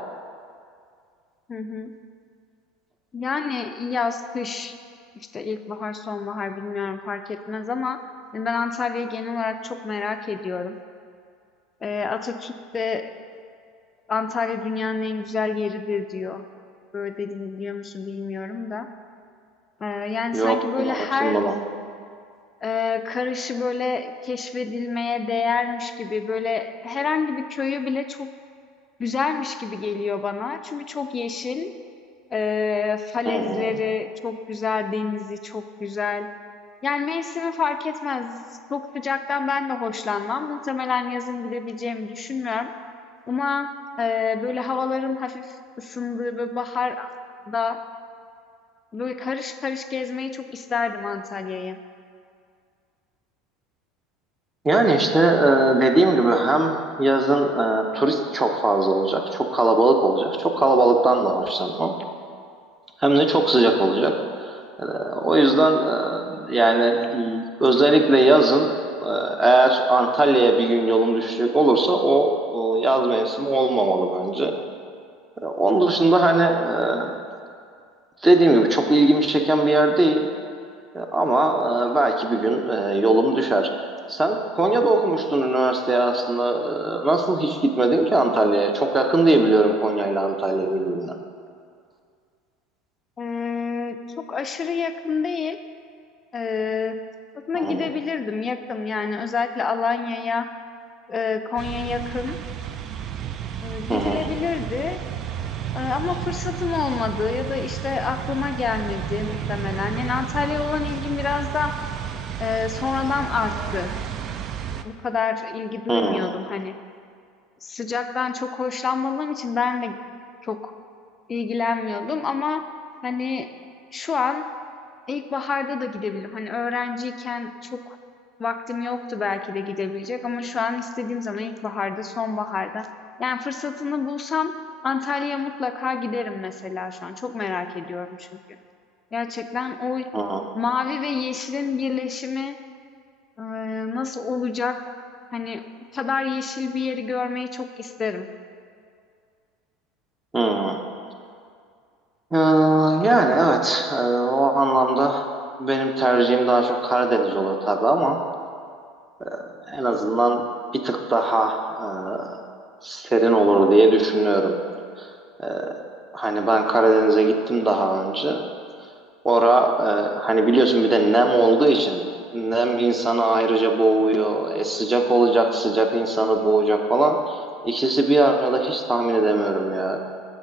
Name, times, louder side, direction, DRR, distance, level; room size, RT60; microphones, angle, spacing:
voice 1, 1.5-1.9 3.1-4.7 5.2-8.0 8.3-10.8 11.8-13.1 14.1-16.4 16.9-18.9 19.8-21.4 22.6-28.3 29.0-31.7 32.3-36.3 36.8-38.4 38.7-42.7 43.3-43.7 44.0-47.1 47.5-47.8 48.9-51.8 93.2-95.6 96.3-97.0 97.5-100.5 101.1-102.4 103.6-105.0 105.7-111.8 112.4-113.9 114.8-116.7 117.6-120.0 120.4-120.7 121.3-122.6 123.0-123.5 123.9-124.4 125.1-128.0 128.4-132.9 133.2-134.5 134.8-138.6 139.1-140.1 140.5-142.6 143.4-144.8 145.3-145.6 145.9-148.3, left 5 dB, 30° left, 8 dB, 0.4 m, -27 dB
voice 2, 20.3-21.5 33.3-33.7 54.6-61.9 63.0-64.1 64.4-68.7 69.0-74.6 75.4-77.1 78.2-80.3 80.9-83.7 84.1-91.1 97.5-97.9 103.9-104.3 115.9-116.2 140.1-140.4 150.3-150.8 152.3-155.2 155.6-158.2 159.2-160.4 160.8-162.3 162.8-164.5 165.0-165.1 165.4-165.8 166.1-168.4 169.2-172.0 172.3-180.0, right 2 dB, 20° right, 4 dB, 0.7 m, -20 dB
sound 1, 101.6-114.8, right 9 dB, 45° right, 0.4 m, -32 dB
7.2 x 3.9 x 5.3 m, 2.2 s
hypercardioid pair, 90°, 0 cm